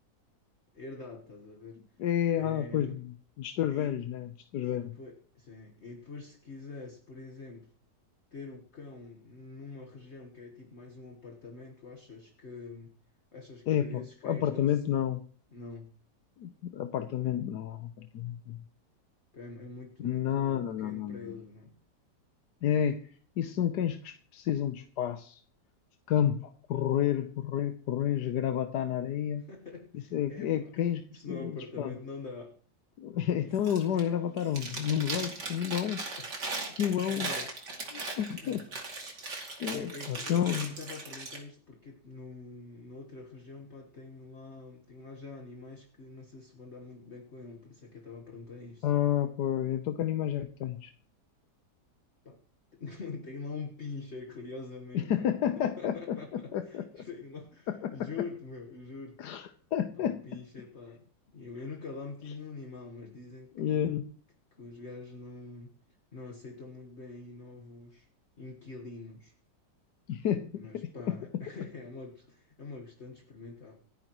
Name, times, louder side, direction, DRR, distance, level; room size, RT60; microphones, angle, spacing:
voice 1, 0.7-1.8 2.3-3.0 3.7-3.9 4.6-7.7 8.3-12.9 13.3-15.0 15.5-15.9 19.3-21.8 29.5-32.6 35.1-35.4 35.9-37.5 38.4-38.6 39.7-48.9 52.2-52.4 52.7-55.3 55.6-59.2 60.0-63.9 64.6-65.7 66.1-68.1 68.4-69.3 70.5-73.8, left 4 dB, 40° left, 3 dB, 1.5 m, -45 dB
voice 2, 2.0-3.1 3.4-4.9 13.7-15.2 16.4-18.6 20.0-21.3 22.6-23.1 23.4-25.4 26.1-29.4 30.1-31.0 31.3-31.9 33.0-36.0 36.8-37.3 37.9-38.7 39.6-40.7 48.8-50.9 54.9-56.8 57.7-58.1 59.2-60.2 63.6-64.0 70.1-70.9, left 10 dB, 75° left, 8 dB, 1.4 m, -30 dB
Chewing mastication, 33.5-34.1 34.4-41.4, right 3 dB, 75° right, 3.2 m, -38 dB
26.5 x 10.0 x 3.0 m, 0.43 s
omnidirectional pair, 1.9 m